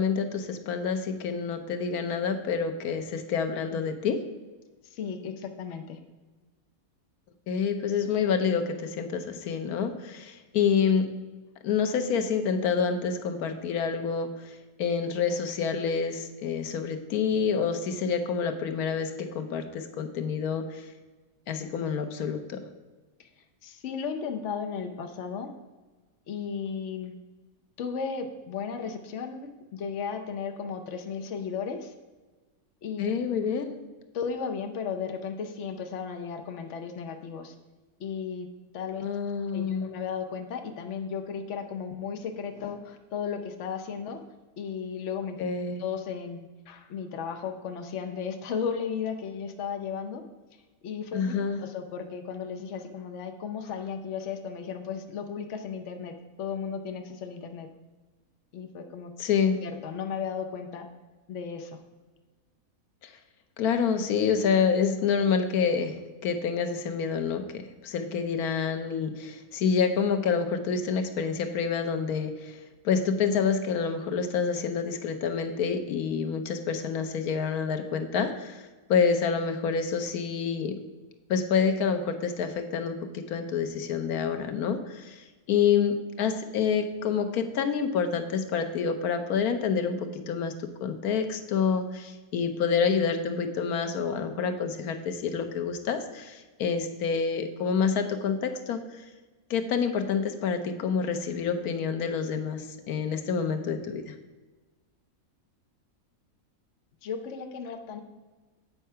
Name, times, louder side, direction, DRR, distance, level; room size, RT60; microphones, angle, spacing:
voice 1, 0.0-4.2 7.5-11.1 11.6-20.9 21.5-22.6 33.0-33.8 39.0-39.9 45.4-45.8 51.1-51.6 59.2-59.7 63.0-63.1 63.6-66.0 66.2-72.6 72.8-80.8 81.3-90.5 90.8-99.0 99.5-104.1, left 6 dB, 80° left, 7 dB, 1.3 m, -28 dB
voice 2, 4.8-6.0 23.2-23.3 23.6-25.5 26.3-27.1 27.8-31.9 32.8-33.1 34.1-37.5 38.0-38.5 38.7-39.0 39.5-44.2 44.6-45.4 45.8-50.2 50.8-57.7 58.5-59.1 59.6-60.9 61.3-61.8 107.0-108.0, left 6 dB, 60° left, 5 dB, 1.0 m, -35 dB
8.5 x 4.6 x 5.5 m, 1.2 s
omnidirectional pair, 1.6 m